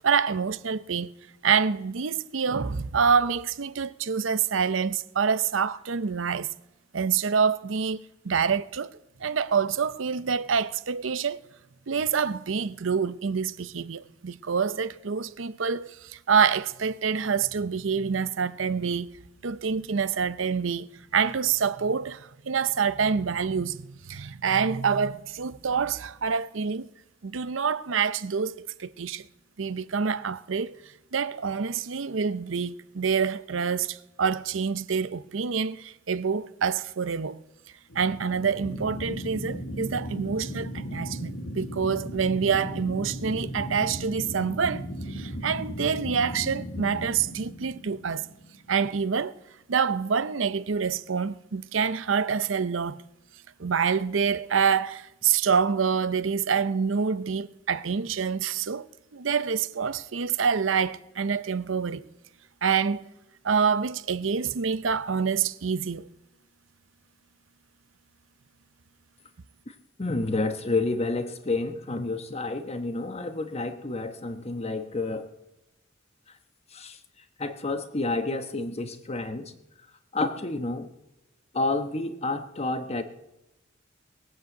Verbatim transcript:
or a emotional pain. And this fear uh, makes me to choose a silence or a softened lies instead of the direct truth. And I also feel that expectation plays a big role in this behavior because that close people uh, expected us to behave in a certain way, to think in a certain way, and to support in a certain values, and our true thoughts or our feeling do not match those expectations. We become afraid that honestly will break their trust or change their opinion about us forever. And another important reason is the emotional attachment, because when we are emotionally attached to the someone, and their reaction matters deeply to us, and even the one negative response can hurt us a lot, while there are stronger there is a no deep attention, so their response feels a light and a temporary, and uh, which again make a honest easier. Hmm, that's really well explained from your side. And you know, I would like to add something like uh, at first the idea seems strange. After, you know, all we are taught that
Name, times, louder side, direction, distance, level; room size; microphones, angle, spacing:
voice 1, 0.0-1.1 1.4-6.5 6.9-8.0 8.2-8.9 9.2-11.4 11.9-19.1 19.4-20.9 21.1-26.9 27.2-29.2 29.6-30.8 31.1-37.4 38.0-48.2 48.7-49.3 49.7-53.0 53.6-58.9 59.1-62.0 62.6-63.0 63.4-66.1, right 6 dB, 80° right, 0.7 m, -26 dB
sound 1, 37.9-48.8, equal, 85° left, 2.0 m, -36 dB
voice 2, 70.0-75.3 76.7-77.0 77.4-79.5 80.1-80.9 81.5-83.0, left 2 dB, 35° left, 1.1 m, -29 dB
19.0 x 7.9 x 7.9 m
head